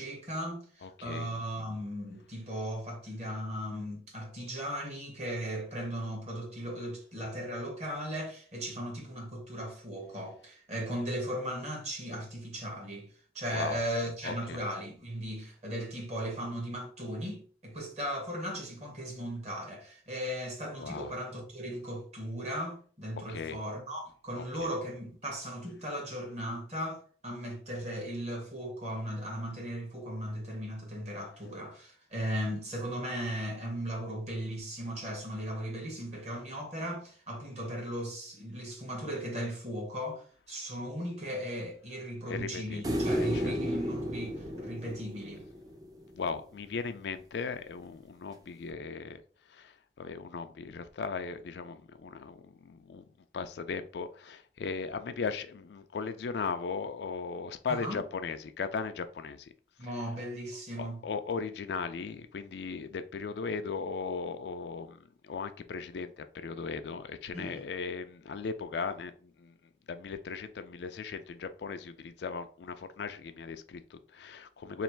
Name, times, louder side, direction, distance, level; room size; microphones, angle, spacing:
voice 1, 0.0-13.1 13.3-45.5 57.7-58.0 59.8-61.0 67.3-67.7, equal, 35° right, 1.3 m, -37 dB
voice 2, 0.8-1.3 13.5-13.8 14.2-14.6 20.8-21.1 23.3-23.6 24.4-24.7 42.3-42.8 43.2-43.5 46.1-49.2 49.5-49.7 50.0-53.0 53.3-59.5 60.8-65.0 65.2-69.5 69.9-74.8, left 5 dB, 65° left, 0.4 m, -37 dB
sound 1, 42.8-46.1 48.7-48.8, equal, 20° right, 0.4 m, -33 dB
3.1 x 2.5 x 4.4 m
head